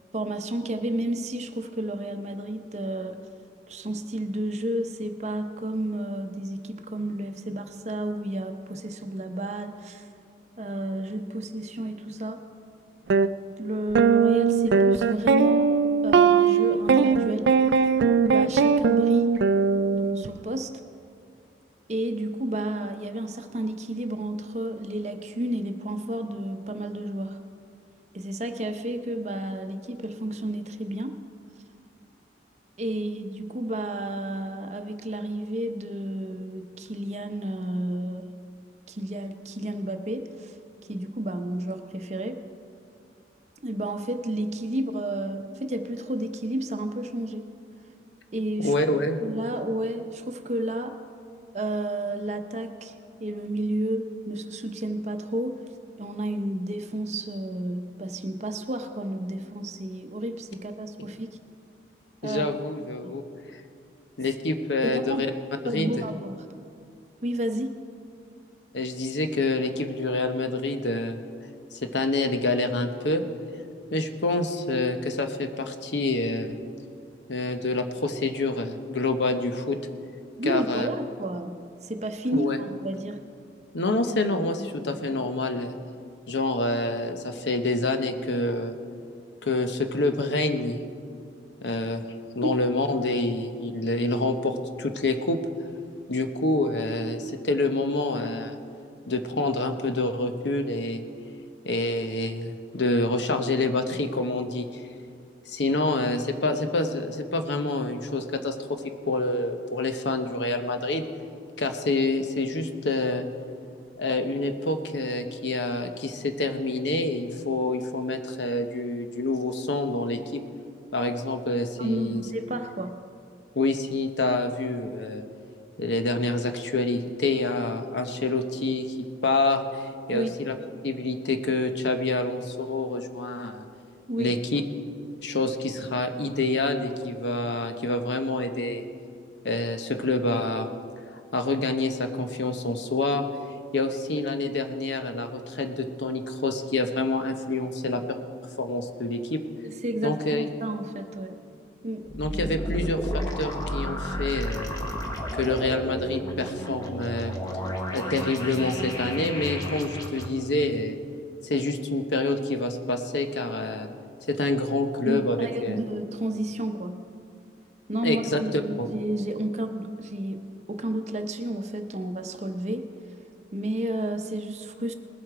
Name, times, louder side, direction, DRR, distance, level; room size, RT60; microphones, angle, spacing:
voice 1, 0.1-3.2 3.7-10.1 10.6-12.4 13.6-15.7 16.0-17.5 18.2-19.3 19.9-20.7 21.9-27.4 28.1-31.1 32.8-38.3 38.9-40.6 40.9-42.4 43.6-47.5 48.3-48.8 49.2-51.0 51.5-52.9 53.2-55.6 56.0-61.3 62.2-62.5 64.8-65.3 65.6-66.4 67.2-67.7 80.4-81.5 81.8-83.2 91.7-91.8 92.4-92.6 121.8-123.0 130.1-130.3 134.1-134.4 149.6-151.4 151.8-152.1 165.1-167.0 167.9-170.4 170.7-172.9 173.5-174.9, right 1 dB, 40° right, 7 dB, 0.7 m, -31 dB
sound 1, 13.1-13.3 13.9-20.3, right 6 dB, 70° right, 0.4 m, -20 dB
voice 2, 48.6-49.2 62.2-63.2 64.2-65.3 65.6-65.9 68.7-71.2 71.7-73.2 73.9-76.6 77.3-79.8 80.4-80.9 82.3-82.6 83.7-85.8 86.3-88.8 89.4-90.8 91.6-92.0 92.3-95.4 96.1-98.6 99.1-101.0 101.6-104.8 105.5-111.0 111.6-113.3 114.0-120.4 120.9-122.2 123.6-125.2 125.8-129.0 129.2-130.6 130.8-133.7 134.2-134.6 135.2-138.9 139.4-140.7 141.3-143.2 143.7-148.2 148.6-149.4 150.0-150.5 152.1-154.8 155.3-157.3 157.9-161.0 161.4-163.9 164.3-165.8 168.0-168.4 168.8-168.9, left 2 dB, 80° left, 7 dB, 0.9 m, -27 dB
sound 2, 152.0-160.3, equal, 20° left, 1.0 m, -32 dB
20.0 x 7.8 x 4.8 m, 2.4 s
head